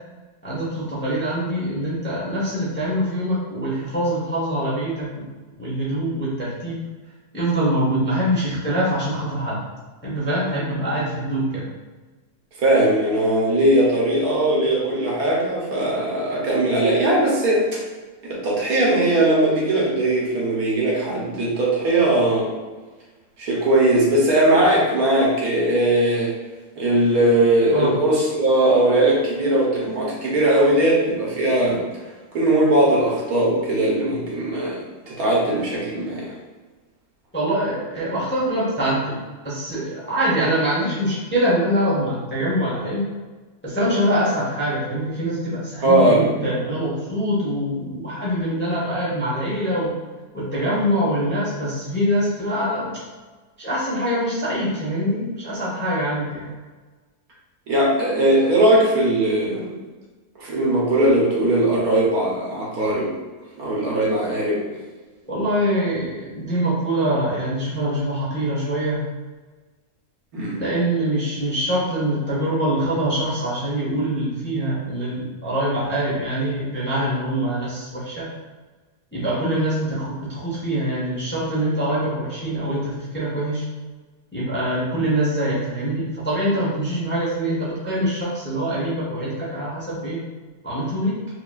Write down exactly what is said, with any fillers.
عادات والتقاليد عندي إن أنت نفس اللي بتعمله في يومك والحفاظ تحافظ على بيتك والهدوء والترتيب يفضل موجود، ما احبش اختلاف عشان خاطر حد، احب فاهم، احب ابقى قاعد في هدوء كده. فاهم، انا ليا طريقة وليا كل حاجة فاكمل عليها يعني. بس التضحية ما هي لما بيجي لك ضيف، لما بيجي لك حد، التضحية شيء كويس. بس انا معاك معاك آه، ال- اه الأسرة أو العيلة الكبيرة والتجمعات الكبيرة أوي ديت بيبقى فيها، ممكن نقول بعض الأخطاء وكده اللي ممكن آه، تتعدل بشكل ما يعني. والله الاخطاء كلها بتتعدل، بس عادي انا ما عنديش مشكله ان انا اقعد مع التجمع العائلي، بس انا مش هبقى اسعد حاجه فاهمني، في ناس بتبقى سعيده اه، جدا انا مبسوط و- وحابب ان انا ابقى قاعد مع العيله و- والتجمع والناس، بس في ناس بتبقى قاعده مش احسن حاجه، مش سعيد فاهمني، مش اسعد حاجه عندي يعني. يعني آه، ايه رأيك في ال- في المقولة اللي بتقول القرايب ع- عقارب أو القرايب عقارب؟ والله دي مقوله يعني شوفها بشوفها خطيره شويه، مم. لأن مش مش شرط إن التجربة اللي خاضها شخص عشان يقول فيها إن القرايب عقارب يعني بمعنى إن هم ناس وحشة يبقى كل الناس بتخ- بتخوض فيها، يعني مش شرط إن أنت قرايبك وحشين أو أنت تفكيرك وحش يبقى كل الناس زيك فاهمني، فطبيعي أنت ما بتمشيش بحاجة زي دي، أنت بتقيم الشخص اللي هو قريبك وعيلتك على حسب إيه معاملتهم ليك.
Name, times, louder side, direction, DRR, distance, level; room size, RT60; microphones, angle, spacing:
voice 1, 0.4-5.2 5.6-6.8 7.3-9.6 10.0-11.7 27.7-27.9 37.3-39.2 39.4-43.1 43.6-49.9 50.3-52.9 53.6-56.5 65.3-69.0 70.6-78.3 79.1-83.7 84.3-90.2 90.6-91.2, right 1 dB, 10° left, -6 dB, 0.6 m, -24 dB
voice 2, 12.6-17.8 18.2-22.5 23.4-26.3 26.8-31.8 32.3-36.3 45.8-46.3 57.7-59.7 60.4-63.1 63.6-64.6 70.3-70.6, right 1 dB, 70° right, -4 dB, 1.5 m, -19 dB
4.7 x 2.8 x 2.4 m, 1.3 s
omnidirectional pair, 1.7 m